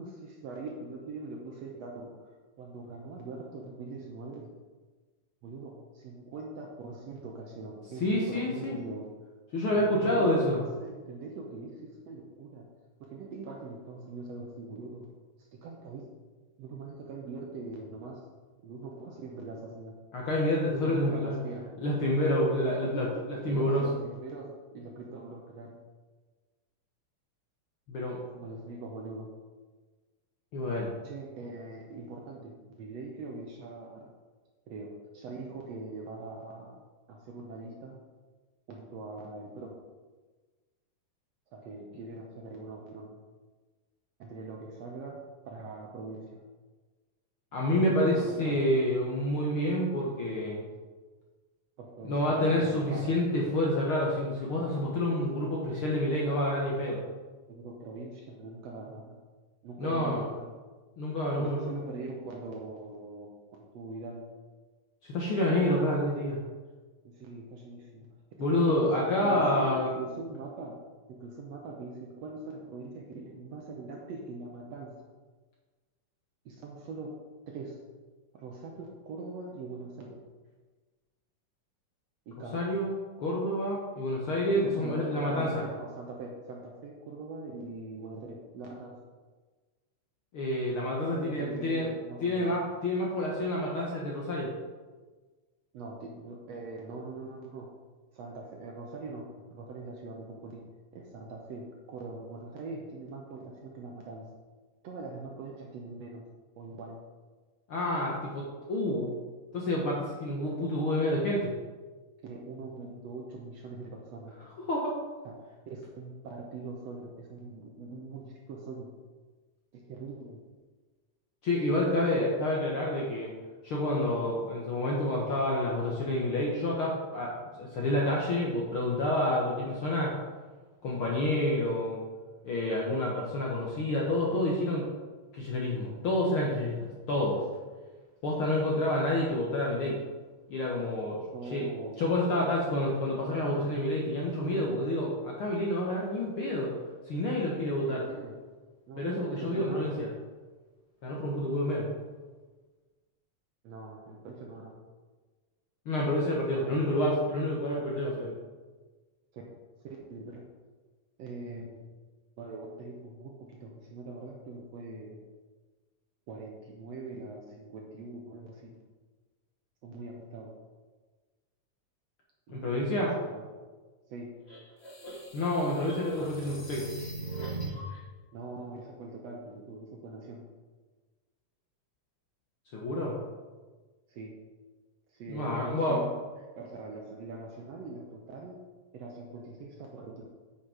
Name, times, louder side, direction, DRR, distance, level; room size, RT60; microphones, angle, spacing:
voice 1, 0.0-2.3 2.6-4.5 5.4-9.0 9.7-12.7 13.1-15.0 15.5-16.1 16.6-18.2 18.6-20.0 20.8-21.7 23.4-25.8 28.3-29.3 31.0-34.1 34.7-36.8 37.1-38.0 38.7-39.7 41.5-43.1 44.2-46.4 47.7-48.7 51.8-53.2 57.5-59.2 59.6-60.5 61.4-63.3 63.7-64.2 67.0-68.1 68.3-68.6 69.0-70.8 71.1-75.1 76.5-77.2 77.5-77.8 78.3-80.2 82.3-82.6 84.7-89.0 90.9-92.6 95.7-97.7 98.1-100.6 100.9-104.3 104.8-106.2 106.6-107.0 112.2-114.4 115.2-115.4 115.7-118.9 119.7-120.4 141.3-142.1 147.7-148.3 148.9-150.0 153.6-154.7 156.6-157.1 159.3-159.5 159.8-160.5 161.2-162.0 162.4-165.3 166.3-168.8 169.8-170.6 172.5-173.5 174.1-174.3 178.3-180.4 184.1-184.3 185.1-186.1 186.6-188.6 188.9-190.3, right 3 dB, 70° right, 0 dB, 1.7 m, -42 dB
voice 2, 8.0-8.8 9.5-10.6 20.1-21.4 21.8-23.8 27.9-28.2 30.5-30.9 47.5-50.6 52.0-57.0 59.8-60.2 61.0-61.8 65.0-66.4 68.4-69.9 82.5-82.9 83.2-85.6 90.3-91.9 92.2-94.5 107.7-109.1 109.5-111.5 114.7-114.9 121.4-123.3 123.6-127.3 127.6-130.1 130.8-132.0 132.4-134.8 135.3-136.8 137.1-137.4 138.2-140.0 140.5-141.2 141.5-141.7 142.0-146.7 147.1-148.0 149.0-150.1 151.0-151.9 155.8-158.3 172.5-173.1 175.3-176.8 182.7-183.2 185.3-186.0, left 1 dB, 60° left, -3 dB, 1.5 m, -28 dB
sound 1, 174.5-178.0, right 2 dB, 30° left, 1.2 m, -39 dB
9.1 x 5.6 x 4.9 m, 1.3 s
omnidirectional pair, 3.8 m